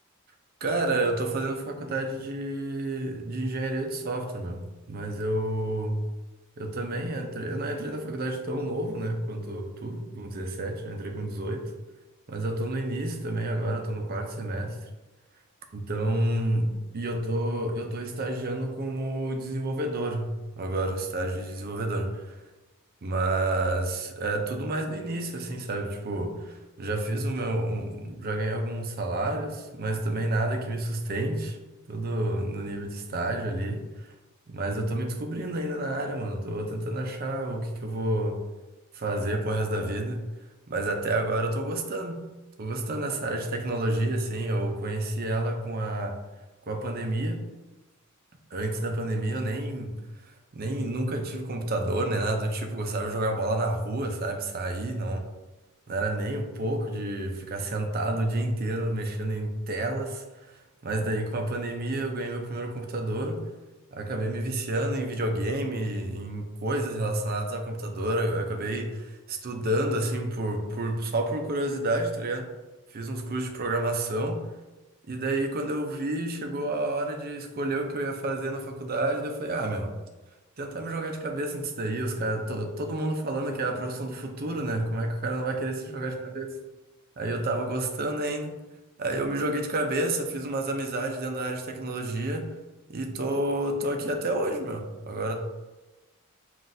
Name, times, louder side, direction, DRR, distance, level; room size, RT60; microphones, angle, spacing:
voice 1, 0.6-4.6 4.9-6.0 6.6-11.7 12.3-14.8 15.7-20.3 20.6-22.4 23.0-31.6 31.9-34.1 34.5-38.4 38.9-40.2 40.7-42.3 42.6-46.2 46.7-47.5 48.5-49.9 50.2-55.2 55.9-63.4 63.9-72.5 72.9-74.5 75.1-79.9 80.6-86.5 87.2-88.5 89.0-92.5 92.9-95.4, right 1 dB, 45° right, 4 dB, 0.5 m, -29 dB
5.7 x 2.5 x 2.6 m, 1.1 s
head